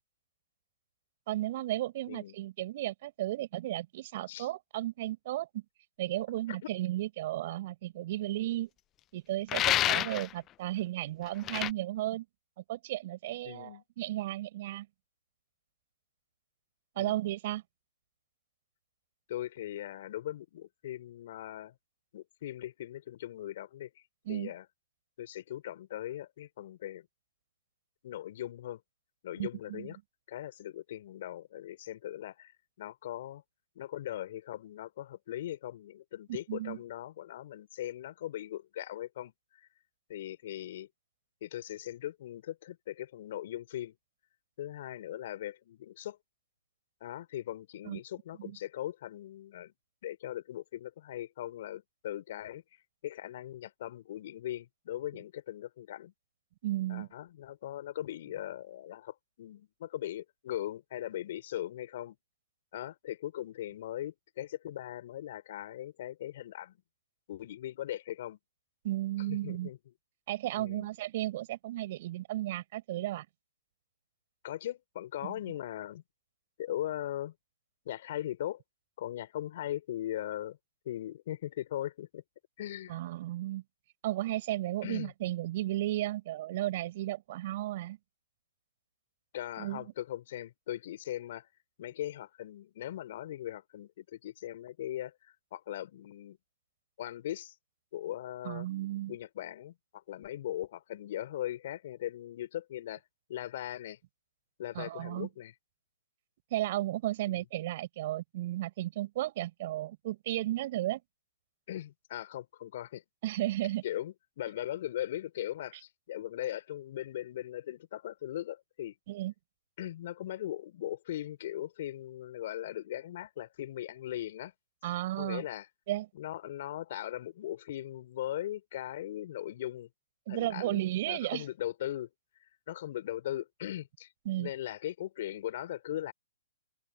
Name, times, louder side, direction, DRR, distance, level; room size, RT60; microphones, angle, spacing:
voice 1, 1.3-5.6 6.0-8.7 9.1-12.3 12.7-14.9 17.0-17.6 24.2-24.5 29.4-29.9 36.3-36.8 47.9-48.0 48.4-48.6 56.6-57.1 68.8-69.7 70.3-73.3 75.2-75.4 82.9-83.6 84.0-88.0 89.6-89.8 98.4-99.2 104.7-105.3 106.5-111.0 113.2-113.8 119.1-119.3 124.8-125.4 125.9-126.1 130.3-131.4 134.2-134.5, right 15 dB, 50° right, 7.8 m, -34 dB
sound 1, 9.5-10.3 11.5-11.7, left 13 dB, 25° left, 0.8 m, -28 dB
voice 2, 13.4-13.8 17.0-17.2 19.3-21.7 22.1-23.9 24.3-24.6 25.2-27.1 28.0-28.8 29.2-30.0 30.3-32.5 32.8-33.4 33.8-39.7 40.1-40.9 41.4-43.9 44.6-46.2 47.0-49.7 50.0-52.6 53.0-56.1 56.9-62.2 62.7-66.8 67.3-68.4 69.3-69.8 70.6-70.9 74.4-76.0 76.6-77.3 77.8-78.6 79.0-80.6 80.8-82.2 82.6-83.0 84.8-85.1 89.3-91.5 91.8-96.4 97.0-97.5 97.9-98.7 99.1-103.0 103.3-104.0 104.6-105.5 107.2-107.5 111.7-113.0 113.8-118.9 119.8-124.5 125.2-125.7 126.1-129.9 130.3-132.1 132.7-134.1 134.4-136.1, left 12 dB, 55° left, 4.4 m, -39 dB
open air
hypercardioid pair, 125°, 0 cm